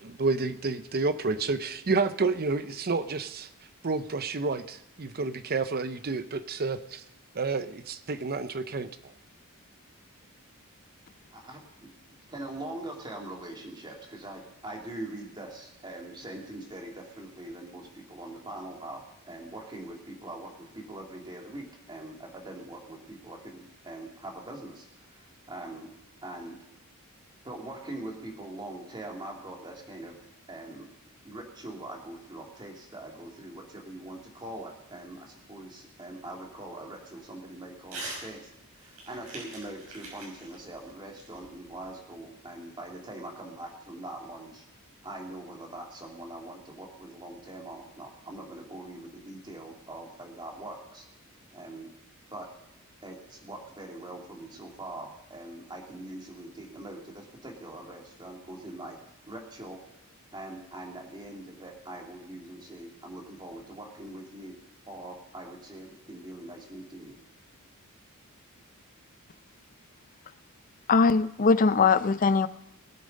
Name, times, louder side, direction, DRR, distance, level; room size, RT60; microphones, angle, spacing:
voice 1, 0.0-3.5 3.8-7.0 7.3-8.9, right 3 dB, 45° right, 12 dB, 0.7 m, -30 dB
voice 2, 11.3-11.9 12.3-25.9 26.2-26.6 27.4-30.2 30.5-30.9 31.2-38.5 38.7-44.6 45.0-51.0 51.5-51.9 52.3-52.5 53.0-59.0 59.3-59.8 60.3-64.5 64.9-67.1, right 1 dB, 20° right, 1 dB, 2.5 m, -42 dB
Crumpling crinkling / Tearing, 37.9-38.2 38.6-41.9, right 2 dB, 85° right, 6.0 m, -43 dB
voice 3, 70.9-72.5, left 4 dB, 40° left, 15 dB, 0.5 m, -21 dB
20.0 x 8.6 x 5.4 m, 0.88 s
head